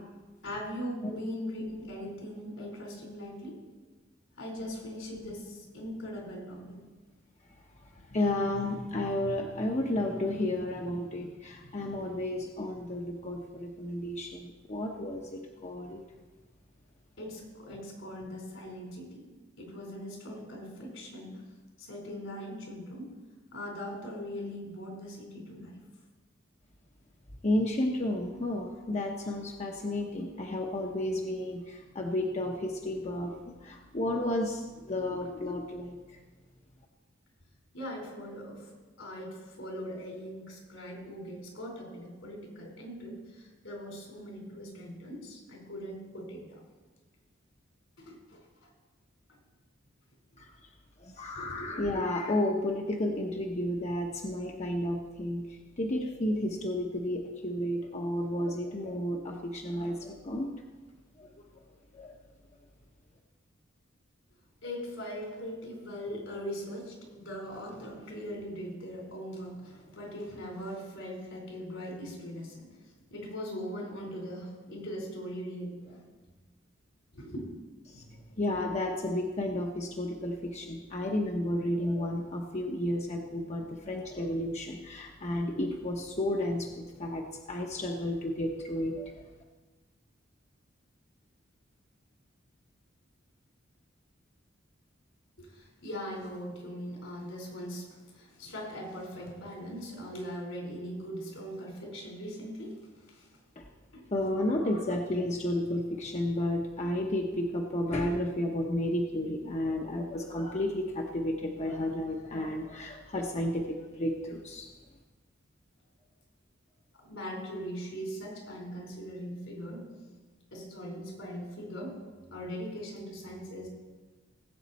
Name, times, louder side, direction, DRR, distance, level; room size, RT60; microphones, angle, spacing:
voice 1, 0.4-3.6 4.4-6.8 17.2-19.2 19.6-21.4 21.8-23.1 23.5-25.8 37.7-38.7 39.0-46.6 48.0-48.4 51.4-51.7 64.6-72.7 73.1-76.0 77.1-77.4 95.4-97.9 98.1-102.8 103.1-103.3 103.9-104.0 104.6-104.8 117.1-119.9 120.5-122.0 122.3-123.7, equal, 80° left, 0 dB, 4.1 m, -40 dB
voice 2, 8.1-16.0 27.4-36.0 50.4-50.5 51.0-55.4 55.8-60.5 61.2-61.3 61.9-62.1 77.9-78.0 78.4-89.1 103.6-103.7 104.1-114.7, left 1 dB, 35° left, 1 dB, 0.9 m, -32 dB
17.5 x 8.2 x 4.2 m, 1.3 s
head